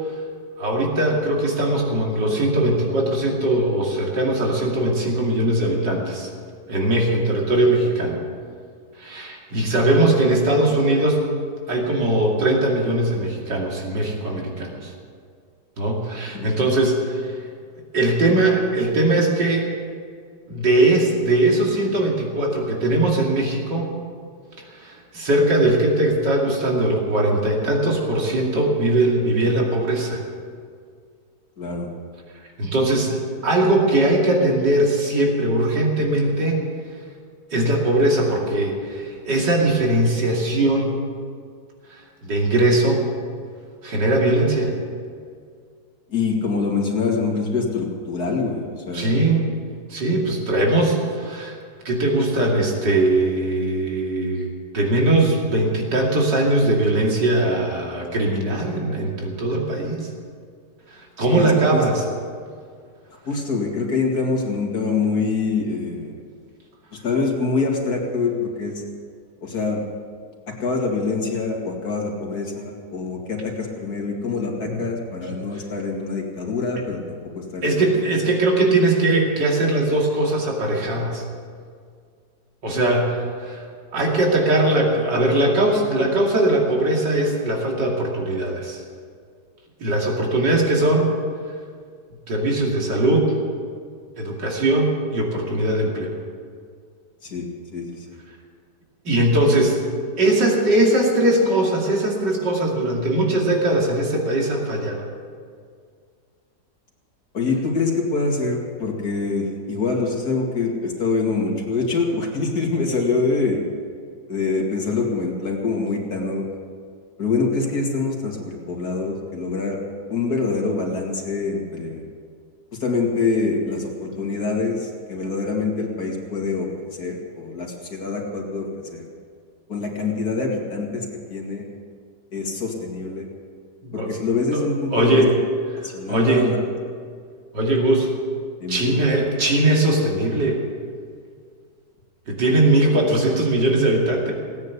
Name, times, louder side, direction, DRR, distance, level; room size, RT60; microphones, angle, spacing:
voice 1, 0.6-6.3 6.7-8.2 9.0-11.2 11.7-14.9 15.8-17.3 17.9-19.7 20.5-23.9 24.7-30.2 32.6-36.6 37.5-41.0 41.9-43.0 43.8-44.7 48.9-49.5 49.9-51.6 51.8-60.1 60.9-61.9 74.7-74.8 77.6-81.2 82.6-83.6 83.9-88.8 89.8-91.1 92.3-93.3 94.2-96.1 99.0-99.8 100.2-105.0 133.8-134.2 134.5-134.6 134.9-135.3 135.7-136.5 137.5-138.1 138.7-140.6 142.3-144.3, right 1 dB, 75° right, -1 dB, 3.2 m, -20 dB
voice 2, 31.6-31.9 46.1-49.2 61.3-62.0 63.2-66.2 66.9-68.8 69.4-69.8 70.5-77.9 97.2-98.2 107.3-113.6 114.3-116.4 117.2-119.8 120.1-122.1 122.7-129.1 129.7-131.7 132.3-133.3 133.9-135.2 135.8-136.7 138.6-139.0, left 4 dB, 60° left, 0 dB, 2.9 m, -25 dB
18.0 x 9.7 x 8.2 m, 2.1 s
omnidirectional pair, 1.9 m